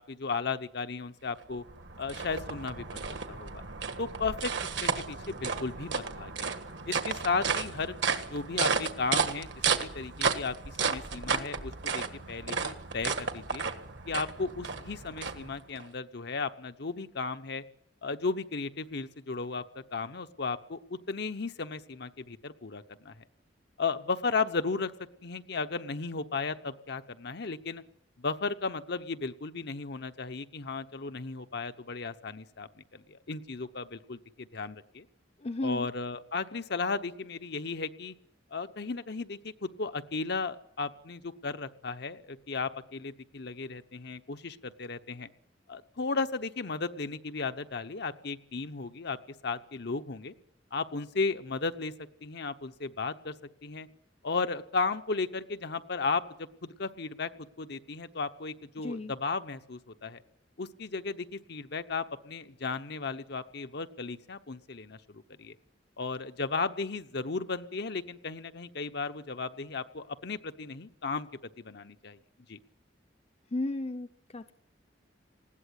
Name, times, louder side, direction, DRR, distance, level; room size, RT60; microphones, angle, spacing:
voice 1, 0.0-1.6 2.0-3.6 4.0-4.5 4.8-6.5 6.9-7.9 8.3-9.5 9.8-13.7 14.1-17.6 18.0-23.1 23.8-24.9 25.2-27.8 28.2-35.0 35.6-38.1 38.5-45.3 45.7-49.2 49.4-50.3 50.7-51.9 52.2-53.4 53.6-53.9 54.2-60.2 60.6-65.5 66.0-71.3 71.6-72.2 72.5-72.6, left 4 dB, 60° left, 9 dB, 1.0 m, -35 dB
sound 1, 1.4-15.9, right 5 dB, 70° right, 1.6 m, -33 dB
voice 2, 35.4-35.9 58.8-59.1 73.5-74.5, left 2 dB, 35° left, 10 dB, 0.7 m, -34 dB
20.0 x 16.0 x 8.2 m, 0.73 s
head